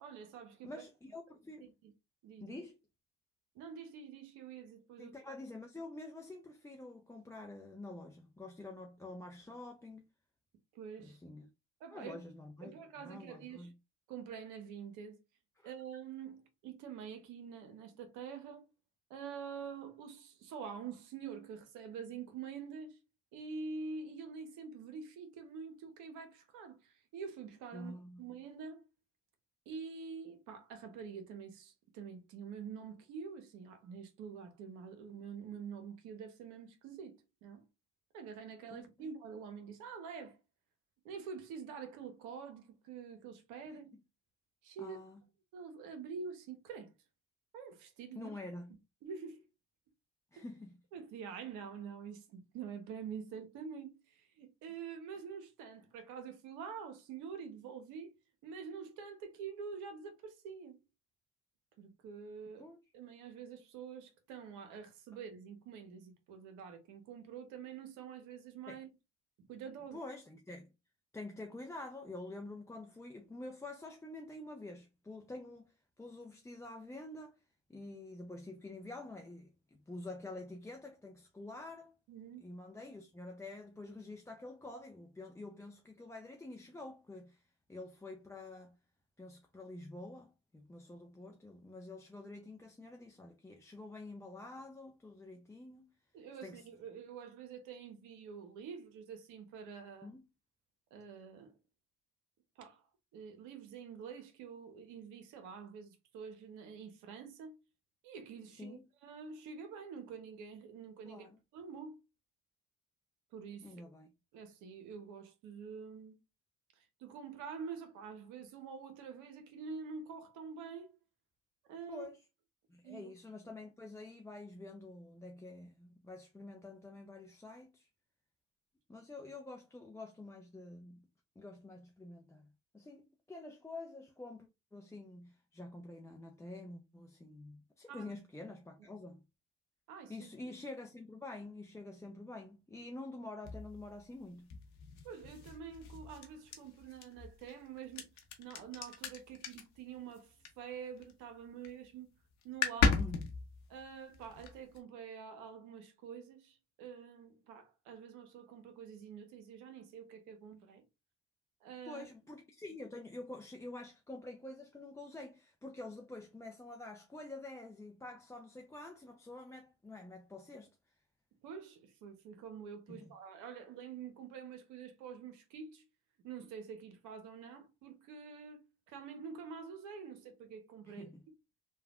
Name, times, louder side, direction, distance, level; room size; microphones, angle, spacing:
voice 1, 0.0-0.8 1.6-1.9 2.2-2.6 3.5-5.2 10.7-11.2 11.8-12.2 12.6-13.7 14.1-15.2 15.6-18.7 19.1-23.0 23.3-27.9 28.2-28.8 29.7-37.6 38.1-40.4 41.0-43.9 44.6-45.0 45.5-46.9 47.5-48.3 49.0-49.4 50.4-50.5 50.9-58.1 58.4-60.8 61.8-62.7 62.9-68.9 69.4-70.0 82.1-82.5 96.1-100.1 100.9-101.5 102.6-102.8 103.1-107.6 108.0-111.3 111.5-112.0 113.3-113.7 114.3-116.2 116.8-120.9 121.7-122.1 122.8-123.1 137.9-138.1 139.9-140.3 145.0-148.1 148.4-152.1 152.4-153.1 153.7-160.8 161.6-162.1 171.4-175.8 176.2-178.6 178.9-181.1, right 6 dB, 70° right, 0.8 m, -47 dB
voice 2, 0.6-1.7 2.4-2.8 5.0-10.1 11.0-11.5 11.9-12.8 13.0-13.7 15.6-15.7 27.7-28.2 38.7-38.8 44.8-45.2 48.1-48.7 50.3-50.8 62.6-62.8 68.7-68.8 69.9-70.7 71.1-75.7 76.0-77.4 77.7-81.9 82.4-87.4 87.7-88.8 89.2-95.9 96.4-96.7 100.0-100.2 108.5-108.8 111.1-111.4 113.6-114.1 121.9-122.2 122.7-127.9 128.9-131.1 131.4-132.5 132.7-139.2 140.1-144.5 153.0-153.3 161.8-170.7 172.9-173.1 180.9-181.2, left 2 dB, 10° left, 0.5 m, -48 dB
sound 1, 143.4-151.1 151.4-151.9 152.1-152.2 152.4-154.8, left 5 dB, 60° left, 0.8 m, -37 dB
3.3 x 2.2 x 2.4 m
hypercardioid pair, 60°, 31 cm